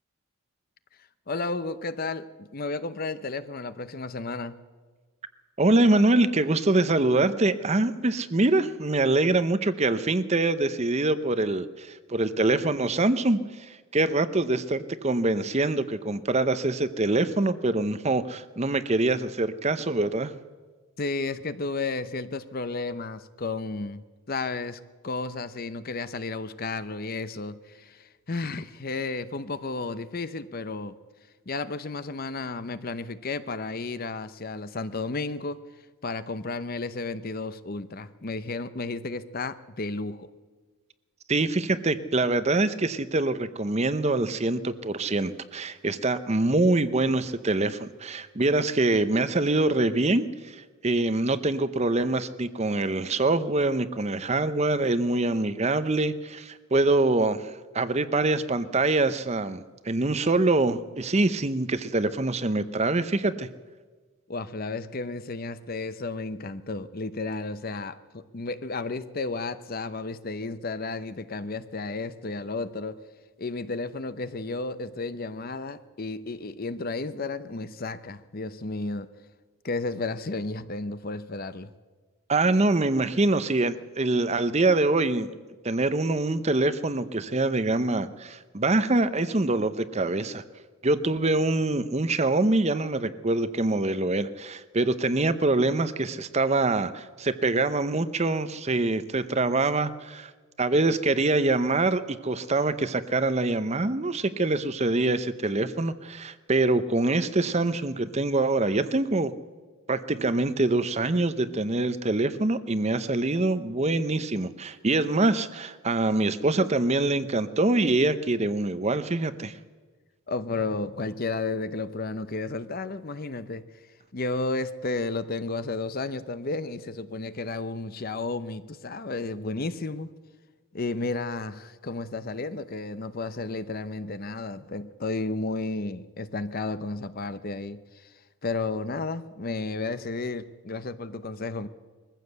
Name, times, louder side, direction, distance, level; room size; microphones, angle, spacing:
voice 1, 1.3-4.6 21.0-30.9 31.5-35.6 36.0-40.3 64.3-73.0 73.4-79.1 79.6-81.7 120.3-123.6 124.1-130.1 130.7-138.1 138.4-141.7, left 3 dB, 40° left, 0.7 m, -32 dB
voice 2, 5.6-20.3 41.3-63.5 82.3-85.3 85.6-90.4 90.8-100.3 100.6-109.3 109.9-119.6, right 2 dB, 30° right, 0.7 m, -24 dB
21.5 x 15.0 x 8.0 m
head